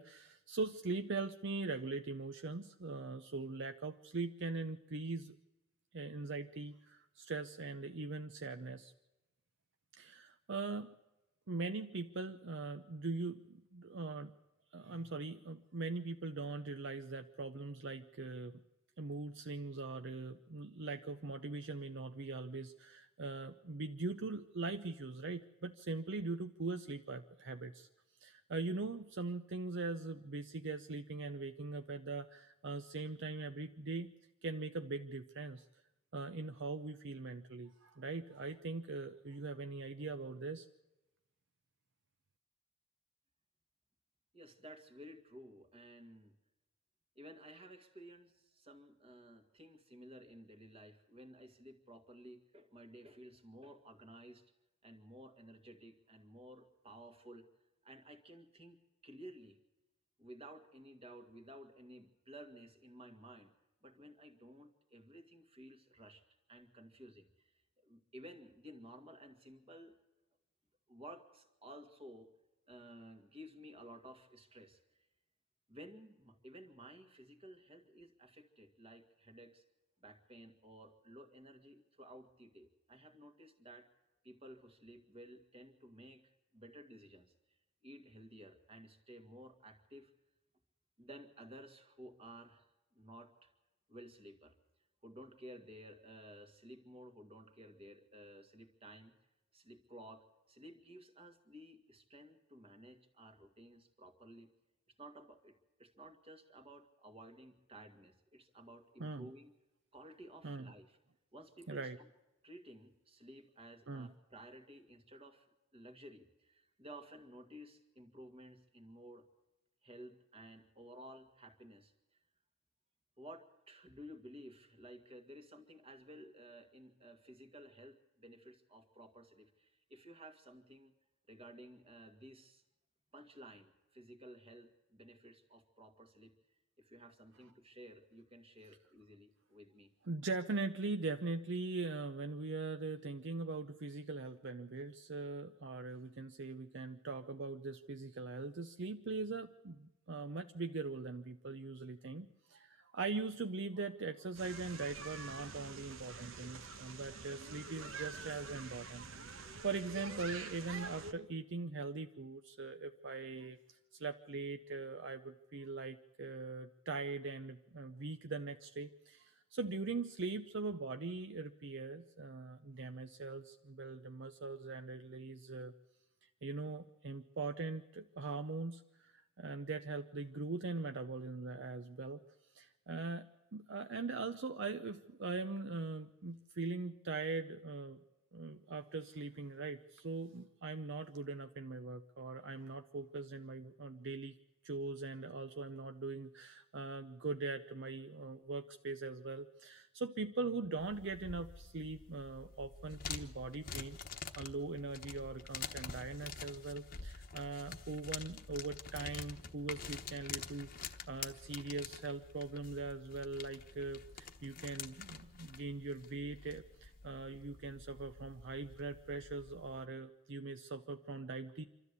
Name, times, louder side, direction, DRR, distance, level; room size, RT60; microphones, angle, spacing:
voice 1, 0.0-5.3 5.9-8.9 9.9-10.9 11.5-14.3 14.7-18.6 19.0-27.9 28.2-34.1 34.4-35.6 36.1-40.7 109.0-109.3 110.4-110.7 111.7-112.0 113.9-114.1 140.1-159.1 159.3-175.7 176.2-182.2 182.5-183.3 183.5-188.0 188.3-194.3 194.6-204.0 204.4-221.6, right 3 dB, 60° right, 8 dB, 0.7 m, -41 dB
voice 2, 44.3-46.3 47.2-54.4 54.8-57.5 57.8-59.6 60.2-63.5 63.8-66.2 66.5-69.9 70.9-72.3 72.7-75.1 75.7-79.6 80.0-83.9 84.2-87.3 87.8-90.1 91.0-93.5 93.9-94.5 95.0-99.1 99.5-104.5 105.0-109.5 109.9-111.0 111.3-112.1 112.4-115.5 115.7-119.3 119.8-122.2 123.2-130.9 131.3-132.6 133.1-139.9, equal, 30° right, 5 dB, 1.9 m, -55 dB
sound 1, 154.3-161.1, right 4 dB, 75° right, 1.2 m, -47 dB
sound 2, 200.8-219.8, left 6 dB, 45° left, 1.0 m, -48 dB
26.5 x 13.0 x 8.3 m, 1.0 s
head